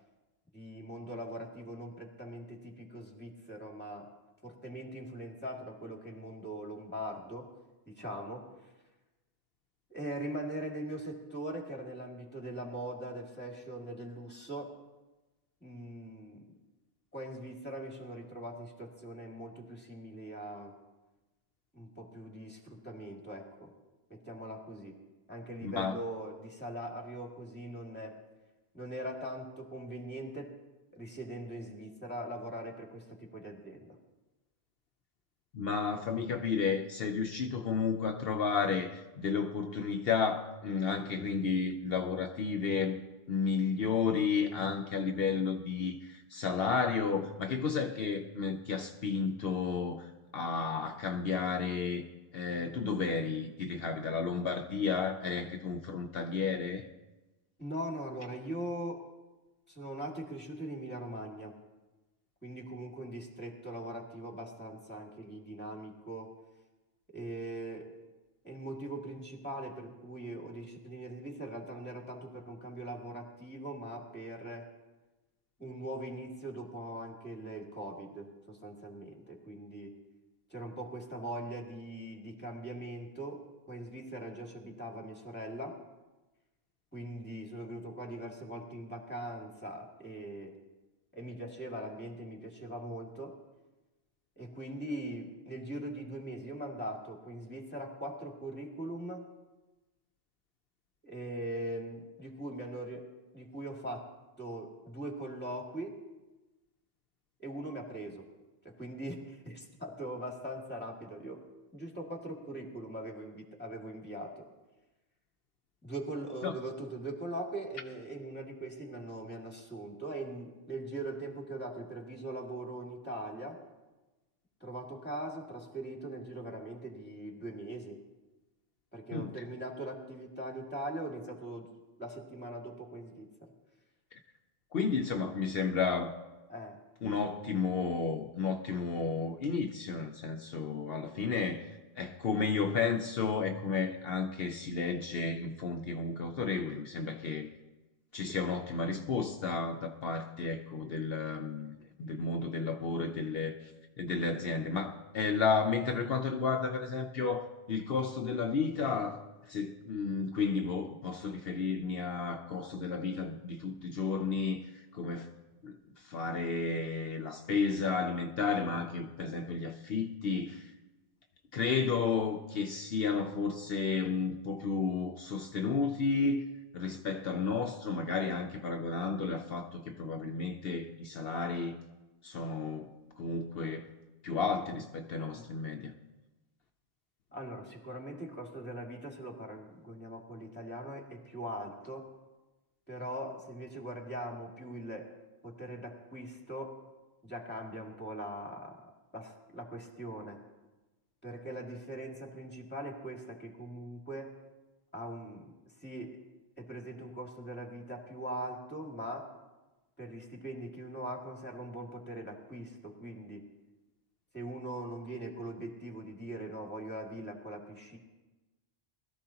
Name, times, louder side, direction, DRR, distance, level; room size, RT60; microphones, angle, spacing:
voice 1, 0.5-4.1 4.4-7.5 7.9-8.4 9.9-14.7 15.6-16.4 17.1-20.7 21.7-23.7 24.1-24.9 25.3-28.2 28.7-30.5 30.9-34.0 57.6-59.0 59.7-61.5 62.4-66.3 67.1-67.9 68.4-74.7 75.6-79.9 80.5-85.8 86.9-90.5 91.1-93.3 94.4-99.3 101.0-103.1 103.3-104.1 104.4-106.0 107.4-108.3 108.6-111.4 111.7-114.5 115.8-123.6 124.6-128.0 128.9-131.7 132.0-133.5 136.5-136.8 156.4-156.5 175.5-175.6 185.3-185.4 187.3-192.1 192.9-195.1 195.4-196.8 197.2-200.4 201.2-204.3 204.9-205.5 205.8-206.2 206.6-209.3 210.0-213.5 214.3-218.0, right 1 dB, 10° left, 0 dB, 2.2 m, -41 dB
voice 2, 25.6-25.9 35.5-43.0 43.3-52.1 52.3-56.8 116.4-116.5 129.1-129.4 134.1-134.2 134.7-136.1 137.0-141.7 142.0-147.5 148.1-153.5 154.0-159.2 159.5-165.3 165.6-170.7 171.5-176.4 176.7-181.8 182.2-183.9 184.2-185.9, left 5 dB, 70° left, 4 dB, 0.9 m, -32 dB
21.0 x 13.5 x 2.9 m, 1.1 s
omnidirectional pair, 1.1 m